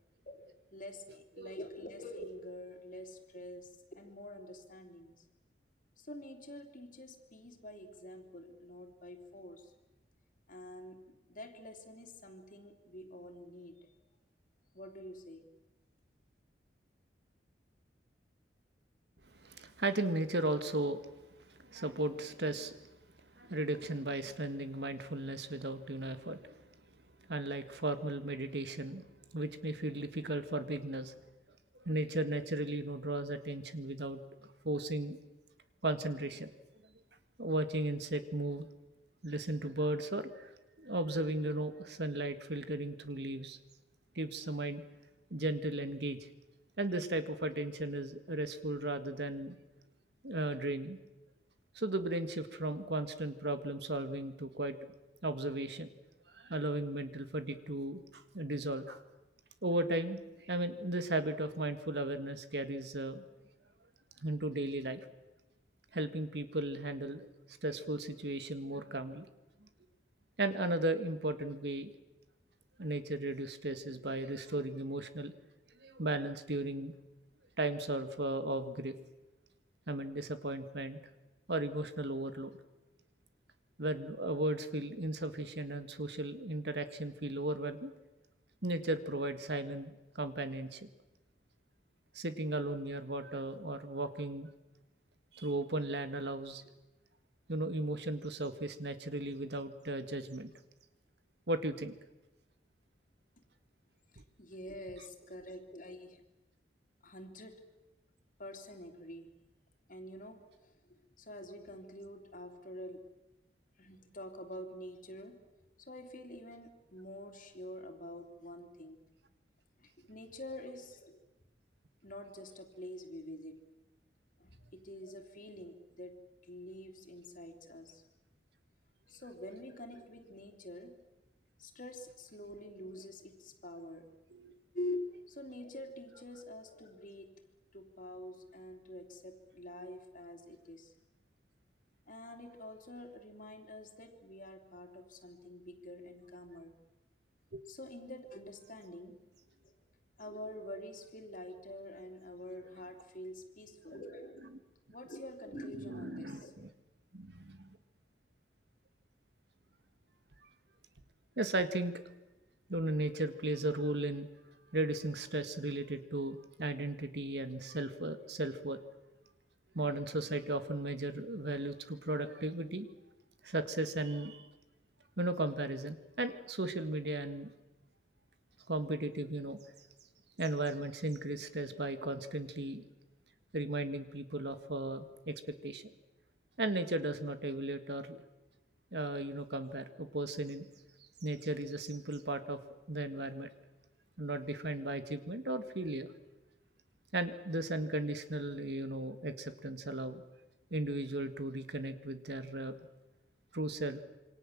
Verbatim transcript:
less like less anger, less stress, and more understandings. So nature teaches peace by example, not by force. And that lesson is something we all need. What do you say? I think nature also supports stress reduction by strengthening mindfulness without you know effort. Unlike formal meditation, which may feel difficult for beginners, nature naturally you know, draws attention without forcing concentration. Watching insect move, listen to birds, or observing you know sunlight filtering through leaves keeps the mind gentle and engaged. And this type of attention is restful rather than uh, draining. So the brain shift from constant problem solving to quiet observation, allowing mental fatigue to dissolve. Over time, I mean, this habit of mindful awareness carries uh, into daily life, helping people handle stressful situation more calmly. And another important way nature reduces stress is by restoring emotional balance during times of, uh, of grief, I mean, disappointment or emotional overload. When uh, words feel insufficient and social interaction feel overwhelming, nature provides silent companionship. Sitting alone near water or walking through open land allows you know emotion to surface naturally without uh, judgment. What do you think? Yes, correct. I one hundred percent agree. And you know, so as we conclude after a talk about nature, so I feel even more sure about one thing. Nature is not just a place we visit, it is a feeling that lives inside us. So when we connect with nature, stress slowly loses its power. So nature teaches us to breathe, to pause, and to accept life as it is. And it also reminds us that we are part of something bigger and calmer. So, in that understanding, our worries feel lighter and our heart feels peaceful. What's your conclusion on this? Yes, I think you know, nature plays a role in reducing stress related to identity and self self worth. Modern society often measure value through productivity, success, and you know comparison. And social media and competitive you know environments increase stress by constantly reminding people of uh, expectation. And nature does not evaluate or uh, you know compare. A person in nature is a simple part of the environment, not defined by achievement or failure. And this unconditional you know acceptance allow individual to reconnect with their uh, true self,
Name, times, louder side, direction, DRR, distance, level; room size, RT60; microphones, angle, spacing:
voice 1, 0.2-5.2 6.0-9.7 10.5-13.9 14.7-15.5 104.1-106.2 107.0-107.6 108.4-109.3 109.9-113.1 113.8-115.5 115.8-119.0 119.8-121.2 122.0-123.6 124.4-128.0 129.1-131.0 131.6-134.2 134.7-137.5 137.7-140.9 142.1-146.7 147.7-149.3 149.6-149.7 150.2-154.5 154.9-156.6, left 1 dB, 50° left, 5 dB, 3.1 m, -47 dB
voice 2, 19.4-21.0 21.5-22.8 23.4-26.6 27.3-29.1 29.3-31.1 31.9-34.2 34.6-35.2 35.8-36.5 37.4-38.7 39.2-40.5 40.8-43.6 44.2-44.8 45.3-46.3 46.8-49.6 50.2-51.0 51.8-54.8 55.2-55.9 56.3-59.0 59.6-63.3 64.2-65.0 65.9-69.3 70.4-71.9 72.8-75.3 75.8-76.9 77.6-78.9 79.9-81.0 81.5-82.6 83.8-87.9 88.6-90.9 92.1-94.5 95.3-96.6 97.5-100.5 101.5-101.9 134.3-134.5 147.5-147.6 155.8-156.7 157.1-157.7 161.4-162.0 162.7-164.3 164.7-168.8 169.7-172.9 173.4-174.5 175.2-177.5 178.7-179.6 180.4-182.8 183.5-185.8 186.6-188.2 188.9-190.7 191.2-192.6 192.9-193.5 194.2-196.1 197.1-200.2 200.7-202.8 203.5-204.0, right 2 dB, 65° right, 10 dB, 1.8 m, -36 dB
27.5 x 24.5 x 7.5 m, 1.0 s
head